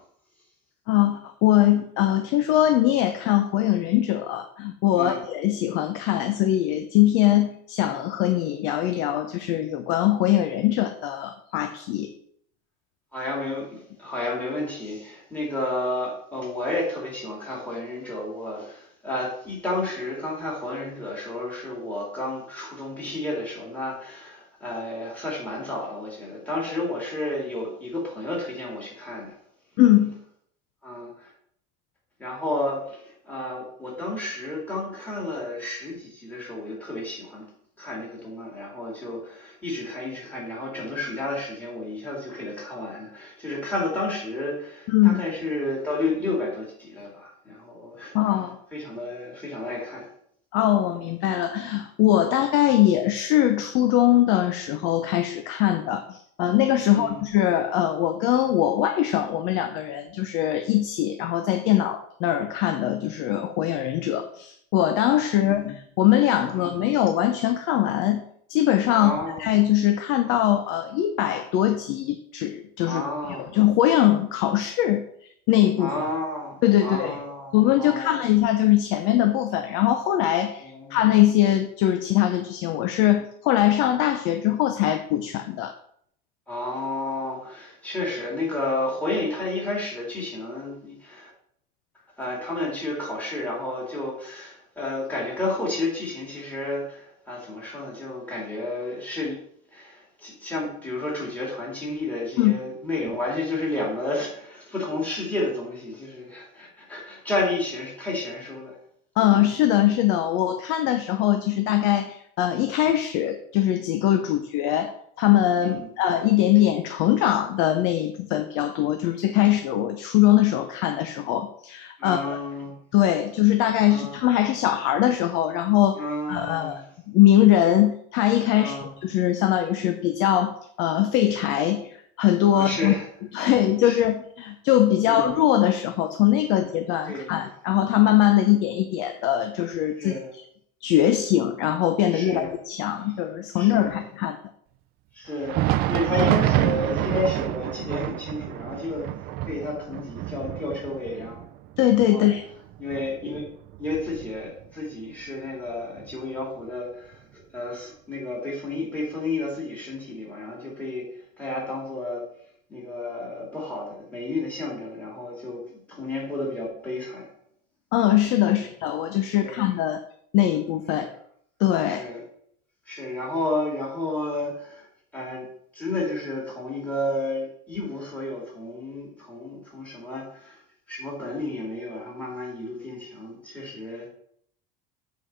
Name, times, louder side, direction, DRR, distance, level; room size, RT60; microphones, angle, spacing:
voice 1, 0.9-12.1 29.8-30.2 44.9-45.2 48.1-48.6 50.5-68.2 68.5-69.1 69.4-73.0 73.5-75.0 75.5-75.9 76.6-77.2 77.5-85.7 102.4-102.6 109.2-114.9 115.2-122.4 122.9-126.0 126.3-126.8 127.1-128.7 129.0-131.9 132.2-132.9 133.3-140.1 140.8-144.4 151.8-152.4 167.9-170.0 170.3-171.1 171.6-172.1, left 13 dB, 70° left, 8 dB, 0.7 m, -21 dB
voice 2, 13.1-29.4 30.8-31.3 32.2-37.5 37.8-48.1 48.7-50.1 56.8-57.2 65.4-65.7 66.5-66.7 68.9-69.5 72.8-73.5 75.8-78.1 80.6-81.0 86.5-91.3 92.2-99.4 99.7-108.8 109.2-109.4 114.3-114.4 115.6-115.9 122.0-122.7 123.9-124.2 125.9-126.8 128.6-128.9 132.5-133.1 133.8-134.0 135.0-135.3 137.1-137.4 140.0-140.3 142.1-142.5 143.6-144.0 145.1-151.5 152.1-152.3 152.8-153.5 153.8-162.2 162.7-167.3 169.4-169.5 171.0-171.1 171.9-172.2 172.9-174.9 175.1-175.5 175.7-180.6 180.9-184.1, left 2 dB, 5° left, -4 dB, 2.9 m, -31 dB
Thunder, 145.3-154.8 155.1-155.3 156.0-156.1 157.1-157.2, right 15 dB, 50° right, 0.4 m, -28 dB
7.8 x 4.7 x 6.2 m, 0.68 s
cardioid pair, 165°, 21 cm